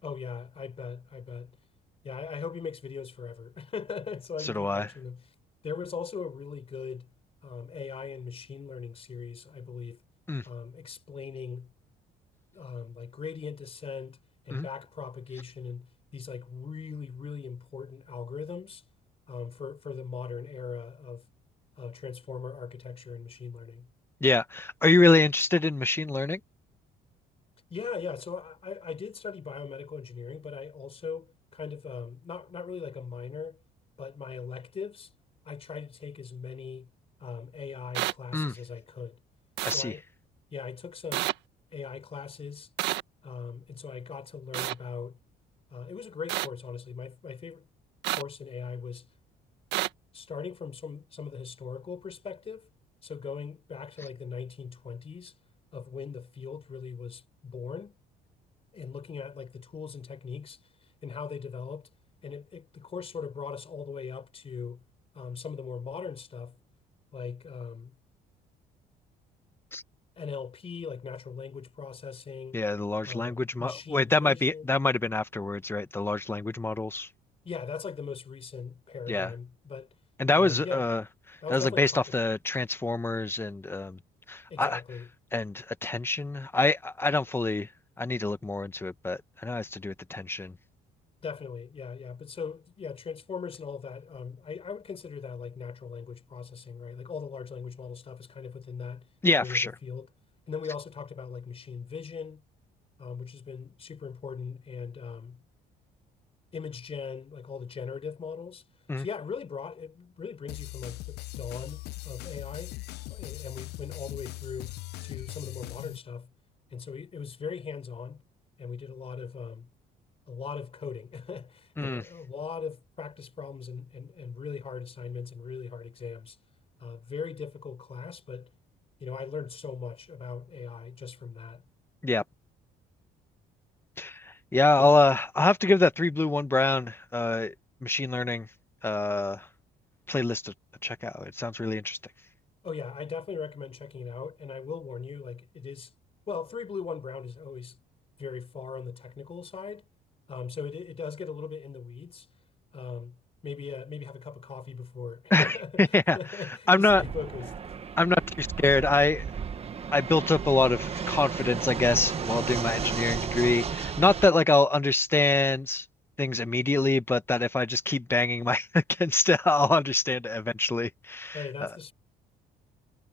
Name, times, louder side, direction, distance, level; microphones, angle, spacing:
voice 1, 0.0-1.6 2.0-5.3 5.6-7.1 7.4-10.0 10.4-11.7 12.5-14.2 14.5-18.8 19.3-21.3 21.8-23.9 27.7-33.6 34.0-35.1 35.4-36.9 37.2-39.2 39.6-40.0 40.5-41.4 41.7-42.7 43.2-45.2 45.7-47.7 48.1-49.1 50.1-52.7 53.0-55.3 55.7-58.0 58.7-60.6 61.0-61.9 62.2-64.8 65.1-66.6 67.1-68.0 70.2-72.6 73.0-74.7 77.4-79.9 80.3-80.9 81.4-82.2 84.5-85.1 91.2-99.1 99.3-100.1 100.5-102.4 103.0-105.4 106.5-108.6 109.0-112.7 113.1-116.3 116.7-118.2 118.6-119.7 120.3-126.4 126.8-128.5 129.0-131.6 142.6-145.9 146.3-147.8 148.2-149.9 150.3-152.3 152.7-157.6 171.3-171.9, left 6 dB, 35° left, 4.4 m, -39 dB
voice 2, 4.4-4.9 10.3-10.4 14.5-14.7 24.2-26.4 38.3-38.5 39.6-39.9 69.7-69.8 72.5-77.1 79.1-79.3 80.2-81.0 81.5-84.0 84.3-84.8 85.3-87.7 88.0-90.5 99.2-99.7 108.9-109.0 121.8-122.0 132.0-132.2 134.0-137.5 137.8-138.5 138.8-139.5 140.1-140.5 140.8-142.0 155.3-156.2 156.7-157.0 158.0-159.2 159.9-165.8 166.2-171.7, left 3 dB, 15° left, 1.1 m, -25 dB
sound 1, 37.9-38.1 39.6-39.8 41.1-41.3 42.8-43.0 44.5-44.7 46.3-46.5 48.0-48.2 49.7-49.9, right 16 dB, 90° right, 1.7 m, -28 dB
sound 2, 110.5-116.0, left 19 dB, 75° left, 0.7 m, -40 dB
Fixed-wing aircraft airplane, 156.9-164.3, right 6 dB, 35° right, 1.6 m, -33 dB
cardioid pair, 110°, 17 cm